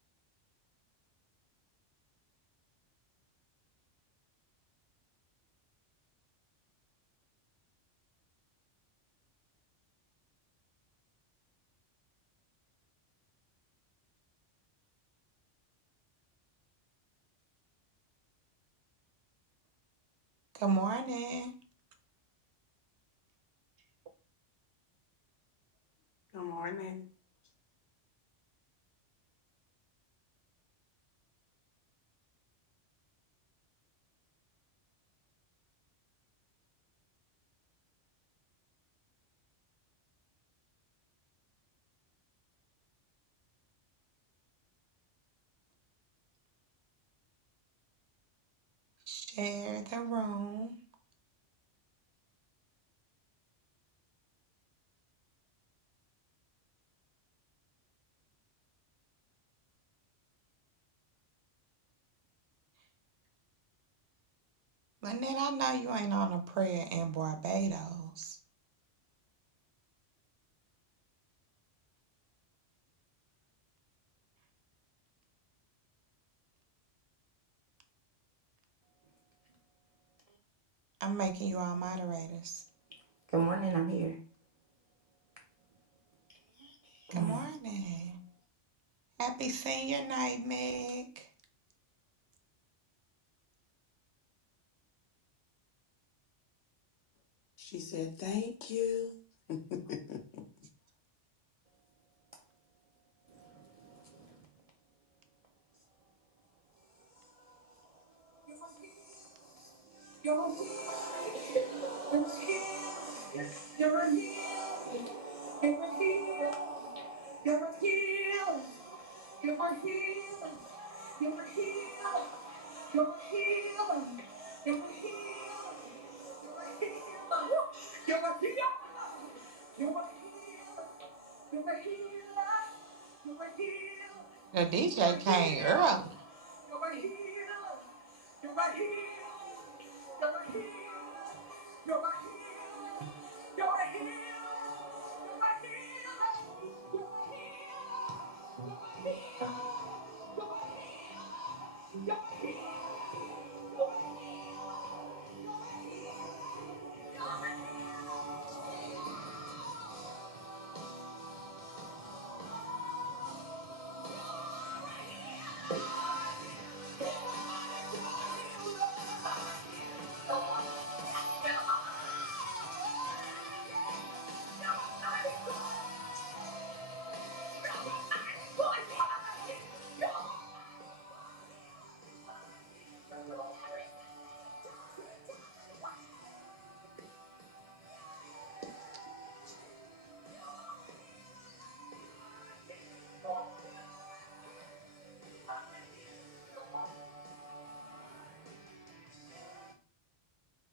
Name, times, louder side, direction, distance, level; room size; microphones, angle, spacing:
voice 1, 20.6-21.5 49.1-50.8 65.0-68.4 81.0-82.6 87.2-88.2 89.2-91.2 134.5-136.1, right 5 dB, 70° right, 0.9 m, -33 dB
voice 2, 26.3-27.1 97.6-99.1 99.5-100.4, left 8 dB, 85° left, 1.1 m, -37 dB
voice 3, 83.3-84.2 86.3-87.5 103.3-104.5 106.9-199.7, right 3 dB, 55° right, 0.4 m, -38 dB
3.5 x 2.4 x 4.4 m
omnidirectional pair, 1.2 m